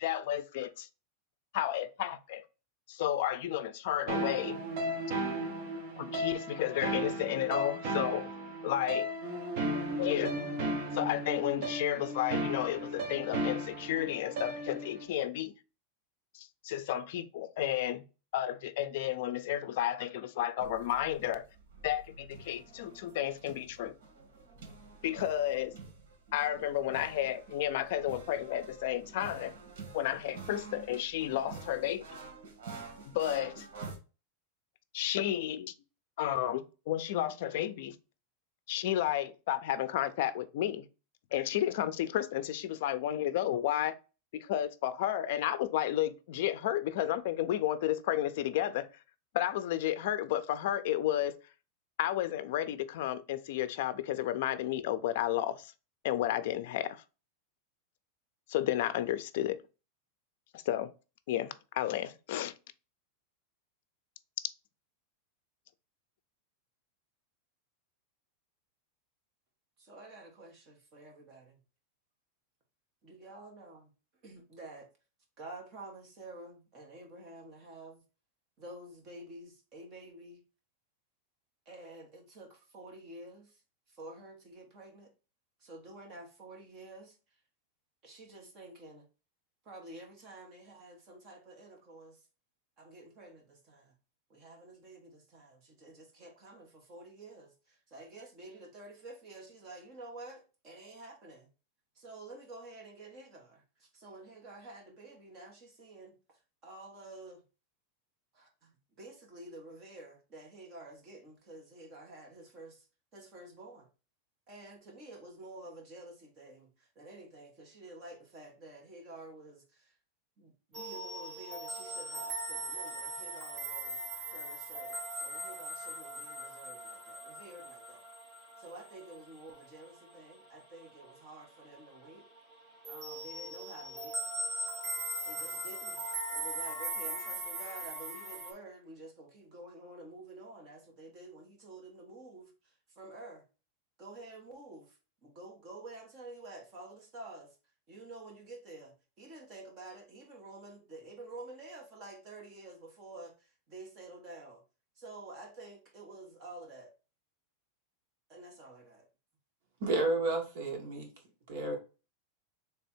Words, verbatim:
that wasn't how it happened. So are you going to turn away from kids because they're innocent in it all? So, like, yeah. So I think when the sheriff was like, you know, it was a thing of insecurity and stuff, because it can be to some people. And uh, and then when Miss Erica was like, I think it was like a reminder that could be the case too. Two things can be true. Because I remember when I had, me and my cousin were pregnant at the same time, when I had Krista, and she lost her baby. But she, um, when she lost her baby, she like stopped having contact with me. And she didn't come see Krista until she was like one year old. Why? Because for her, and I was like legit hurt, because I'm thinking we going through this pregnancy together. But I was legit hurt. But for her, it was, I wasn't ready to come and see your child because it reminded me of what I lost and what I didn't have. So then I understood. So, yeah, I land. So I got a question for everybody. Do y'all know that God promised Sarah and Abraham to have those babies, a baby, and it took forty years for her to get pregnant? So during that forty years, she just thinking, probably every time they had some type of intercourse, I'm getting pregnant this time. We having this baby this time. She it just kept coming for forty years. So I guess maybe the thirty-fifth year, she's like, you know what? It ain't happening. So let me go ahead and get Hagar. So when Hagar had the baby, now she's seeing all the, basically the revere that Hagar is getting, because Hagar had his first his firstborn. And to me, it was more of a jealousy thing than anything, because she didn't like the fact that Hagar was being more revered than she should have. Because remember, Hagar was her servant, so Hagar shouldn't have been reserved like that, revered like that. So I think it was more of a jealousy thing. I think it was hard for them to wait. Um, they didn't know how to wait. They just didn't. It was like, okay, I'm trusting God. I believe His word. We just gonna keep going on and moving on. That's what they did when He told them to move from Ur. Go ahead and move. Go, go where I'm telling you at. Follow the stars. You know when you get there. He didn't think about it. He been roaming. They been roaming there for like thirty years before they settled down. So I think it was all of that. And that's all I got. Very well said, Meek. Very.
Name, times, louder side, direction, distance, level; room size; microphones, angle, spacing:
voice 1, 0.0-0.9 1.5-2.4 2.9-4.6 6.0-8.3 8.6-9.1 10.0-10.4 10.9-15.5 16.3-18.0 18.3-21.4 21.8-24.0 25.0-25.7 26.3-29.5 29.9-32.2 33.1-33.7 34.9-35.7 36.2-38.0 38.7-40.9 41.3-44.0 44.3-48.9 49.3-51.4 52.0-55.7 56.0-57.0 58.5-59.6 60.5-60.9 61.3-62.5, left 12 dB, 55° left, 0.5 m, -32 dB
sound 1, 4.1-15.0, right 1 dB, 45° right, 1.1 m, -35 dB
sound 2, 20.6-34.0, right 4 dB, 85° right, 1.7 m, -49 dB
voice 2, 69.8-71.6 73.0-73.9 74.2-74.9 75.4-78.0 78.6-80.4 81.6-83.6 83.9-85.1 85.6-87.1 88.0-89.0 89.6-92.2 92.8-93.9 94.3-101.5 101.9-107.4 108.3-108.7 109.0-112.8 113.1-113.9 114.5-120.0 120.4-124.0 124.3-128.0 128.6-132.2 132.9-134.1 135.2-136.0 136.3-143.4 144.0-147.5 147.9-154.6 155.0-156.9 158.3-159.1, right 2 dB, 30° right, 1.4 m, -50 dB
dead Verstorben, 120.7-131.2 131.4-131.8 132.1-138.5, right 1 dB, 10° right, 1.4 m, -39 dB
voice 3, 159.8-161.1 161.5-161.8, right 2 dB, 60° right, 1.9 m, -31 dB
3.4 x 3.3 x 4.3 m
supercardioid pair, 175°, 0 cm